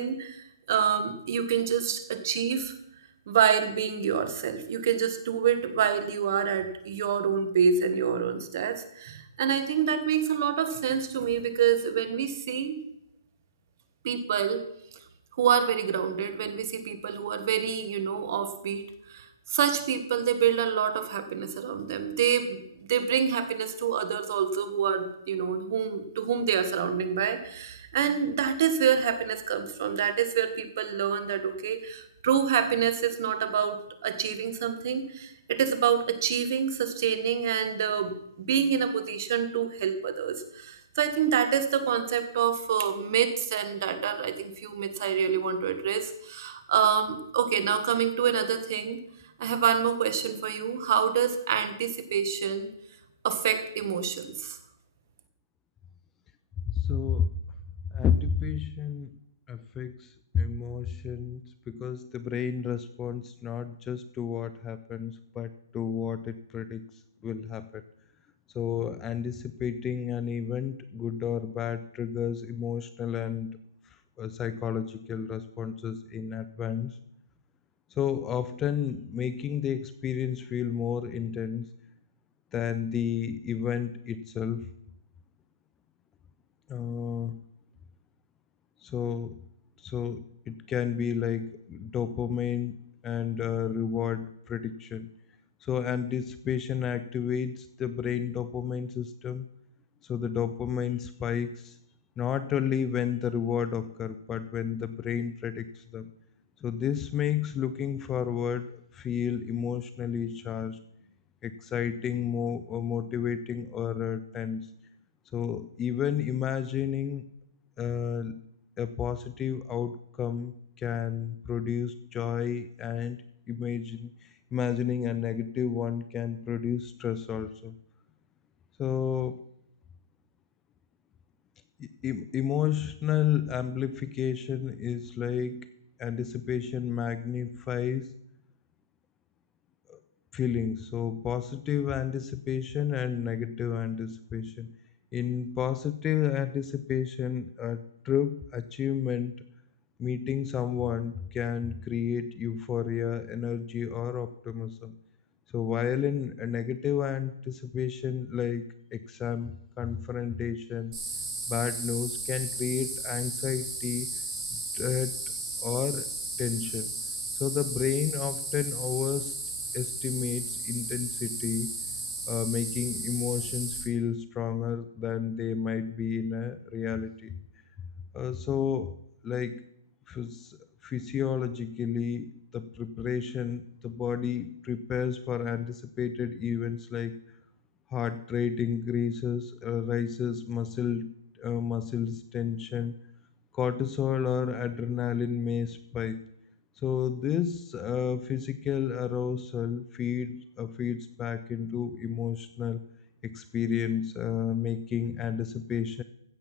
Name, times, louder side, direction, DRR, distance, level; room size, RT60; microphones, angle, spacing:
voice 1, 0.0-2.7 3.3-12.8 14.0-14.6 15.4-18.8 19.1-19.2 19.5-38.1 38.5-49.0 49.4-52.7 53.2-54.6, right 8 dB, 40° right, 10 dB, 1.4 m, -27 dB
voice 2, 56.6-57.3 57.9-59.1 59.5-66.9 67.2-67.8 68.5-73.6 74.2-77.0 78.0-81.7 82.5-84.7 86.7-87.4 88.8-89.4 89.8-92.8 93.0-95.1 95.6-99.5 100.0-101.8 102.2-106.1 106.6-110.8 111.4-114.7 115.3-117.3 117.8-118.4 118.8-123.2 123.5-127.8 128.8-129.4 131.8-135.7 136.0-138.1 139.9-140.0 140.3-144.7 145.1-149.5 150.0-155.0 155.5-161.0 161.5-164.1 164.5-165.1 165.6-166.1 166.4-167.0 167.4-169.3 169.7-171.7 172.3-177.3 178.1-178.9 179.2-179.7 180.1-180.6 180.8-187.2 187.9-193.0 193.5-196.2 196.8-202.9 203.2-206.0, left 8 dB, 10° left, 12 dB, 0.3 m, -31 dB
sound 1, 160.9-173.8, right 2 dB, 15° right, 5.1 m, -34 dB
15.5 x 6.9 x 5.9 m, 0.75 s
hypercardioid pair, 165°, 2 cm